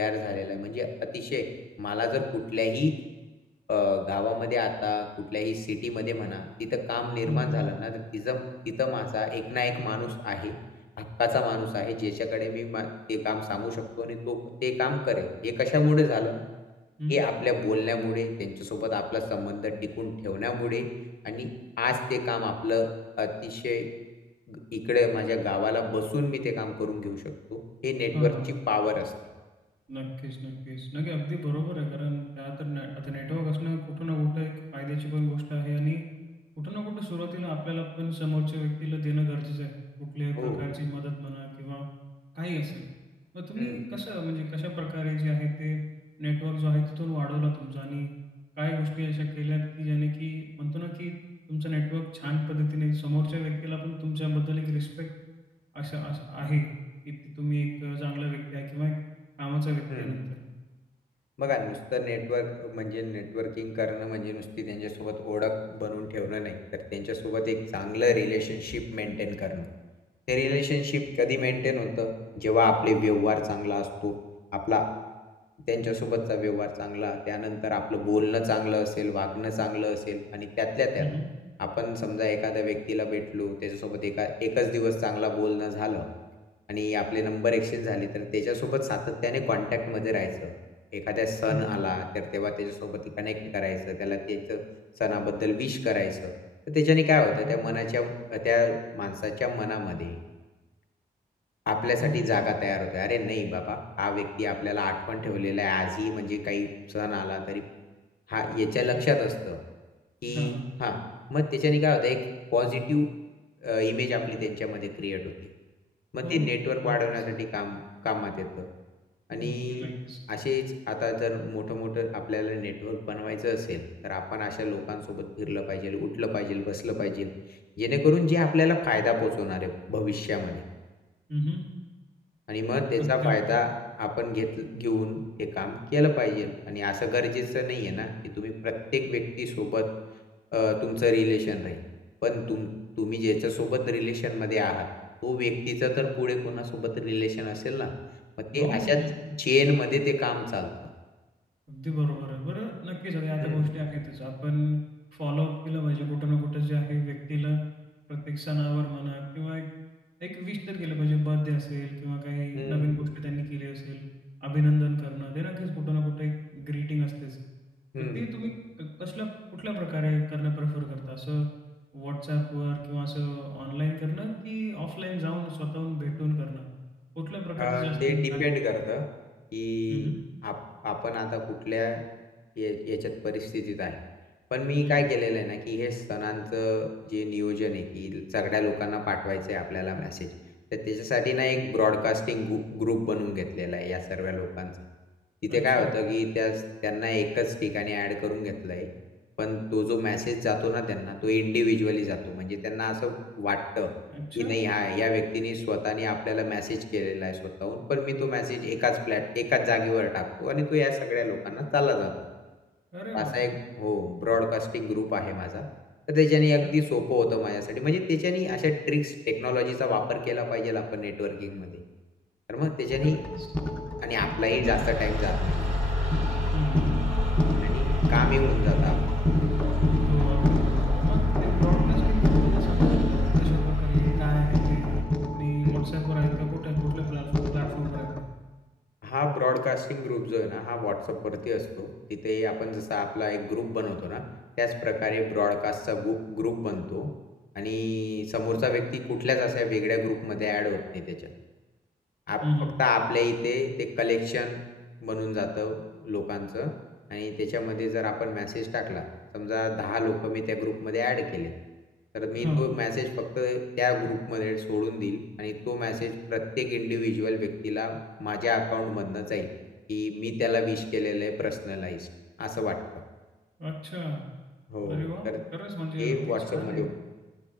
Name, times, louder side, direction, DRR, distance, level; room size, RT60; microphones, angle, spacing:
voice 1, 0.0-1.5 1.8-3.0 3.7-10.6 11.0-16.4 17.1-20.9 21.2-21.5 21.8-22.9 23.2-23.9 24.5-27.2 27.5-28.3 28.7-29.1 40.4-40.6 43.6-43.8 59.9-60.2 61.4-69.7 70.3-74.2 74.5-74.9 75.7-81.1 81.6-86.0 86.7-90.5 90.9-94.6 95.0-96.3 96.7-100.2 101.7-107.6 108.3-109.6 110.2-111.0 111.3-112.2 112.5-113.1 113.6-115.3 116.1-118.6 119.3-119.9 120.3-127.3 127.8-130.6 132.5-133.7 134.0-139.9 140.5-141.8 142.2-142.7 143.0-144.9 145.2-147.9 148.4-149.0 149.4-150.7 153.4-153.6 162.5-162.9 167.9-168.3 177.6-179.1 179.5-180.1 180.4-180.6 180.8-182.0 182.6-183.9 184.5-190.3 190.7-194.7 195.4-198.9 199.4-203.9 204.4-212.1 213.1-215.7 216.1-221.7 222.5-223.2 224.0-225.7 227.6-229.1 235.6-235.8 239.0-244.2 244.6-247.1 247.5-251.2 252.3-252.4 252.8-254.6 255.0-256.7 257.1-259.0 259.3-261.5 262.1-269.5 269.9-272.1 272.4-272.8 274.7-275.4 276.0-276.9, left 4 dB, 65° left, 6 dB, 0.7 m, -28 dB
voice 2, 7.2-7.7 17.0-17.2 28.1-28.5 29.9-36.1 36.6-41.9 42.3-42.9 43.3-45.8 46.2-48.1 48.6-51.1 51.5-55.1 55.7-56.7 57.0-59.0 59.4-60.4 81.0-81.3 91.4-91.7 97.3-97.7 102.0-102.3 108.8-109.1 110.3-110.7 116.2-116.5 116.8-117.2 119.3-120.2 131.3-131.6 133.0-133.4 148.5-149.1 151.7-154.8 155.2-157.6 158.1-159.7 160.2-164.0 164.4-167.4 168.0-171.5 171.9-176.7 177.2-178.4 179.9-180.2 184.8-185.1 195.5-195.9 204.1-204.6 212.9-213.4 216.6-216.7 223.0-223.5 224.5-224.8 225.2-225.4 226.5-226.8 228.1-228.5 230.0-234.9 235.3-238.2 252.4-252.8 262.3-262.6 273.6-274.3 274.8-276.8, left 1 dB, 70° right, -4 dB, 1.6 m, -31 dB
sound 1, 222.9-238.2, left 1 dB, 5° left, 0.6 m, -28 dB
sound 2, 224.6-235.0, left 2 dB, 40° right, 1.4 m, -26 dB
10.0 x 7.4 x 2.3 m, 1.2 s
wide cardioid pair, 95°, 17 cm